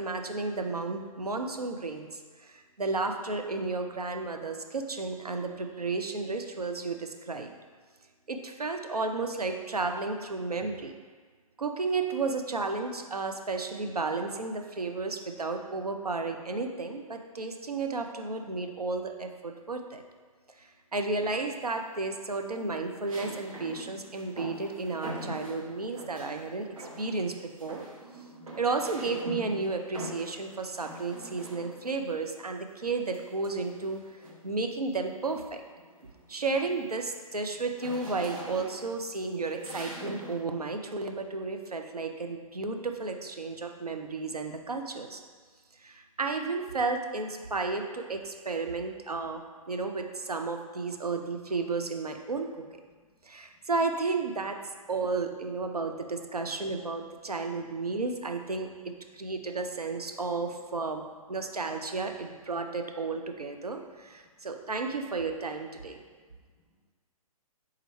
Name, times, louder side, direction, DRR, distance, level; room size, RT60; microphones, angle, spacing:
voice 1, 0.0-2.1 2.4-7.5 8.3-10.9 11.6-20.0 20.6-27.8 28.6-34.0 34.4-35.6 36.3-45.2 45.8-52.6 53.2-54.6 54.9-66.0, right 3 dB, 90° right, 5 dB, 0.4 m, -33 dB
sound 1, 21.2-21.7 23.1-26.4 26.8-27.3 27.6-32.0 33.1-34.5 35.1-35.3 35.7-40.4, right 1 dB, 65° right, 1.0 m, -44 dB
voice 2, 64.0-64.7 65.9-66.6, left 2 dB, 15° left, -2 dB, 0.5 m, -71 dB
3.7 x 3.1 x 4.2 m, 1.5 s
figure-of-eight pair, 125°, 19 cm